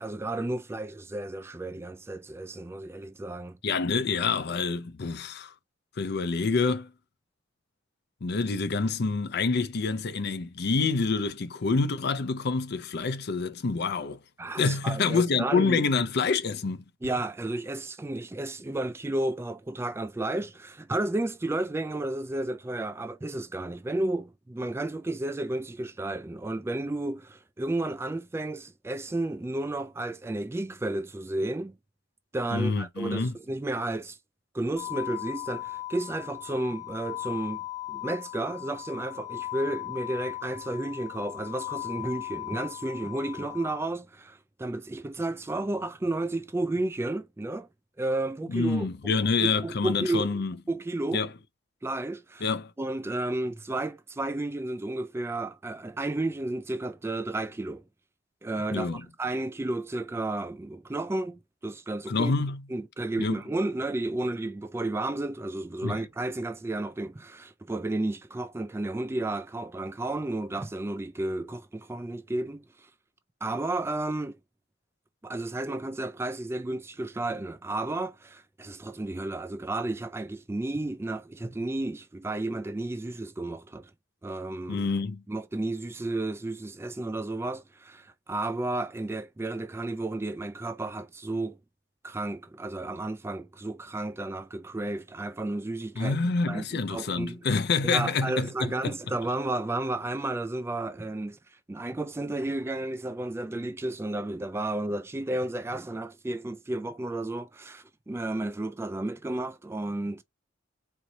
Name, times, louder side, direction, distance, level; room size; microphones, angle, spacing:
voice 1, 0.0-3.6 14.4-15.9 17.0-31.8 32.3-34.2 34.5-47.7 48.0-49.1 49.4-50.3 50.7-51.2 51.8-52.5 52.8-57.8 58.4-62.3 62.7-72.9 73.4-74.4 75.2-83.9 84.2-84.8 85.3-91.6 92.0-97.4 97.8-101.4 101.7-110.2, right 2 dB, 15° right, 0.3 m, -32 dB
voice 2, 3.6-5.5 6.0-6.9 8.2-14.2 14.6-16.8 32.5-33.3 48.5-50.5 51.1-51.3 52.4-52.7 58.7-59.0 62.1-62.6 63.2-63.4 65.8-66.0 84.7-85.2 96.0-98.9, left 4 dB, 55° left, 0.5 m, -27 dB
sound 1, 34.8-43.8, left 16 dB, 15° left, 0.7 m, -38 dB
4.5 x 2.7 x 2.8 m
head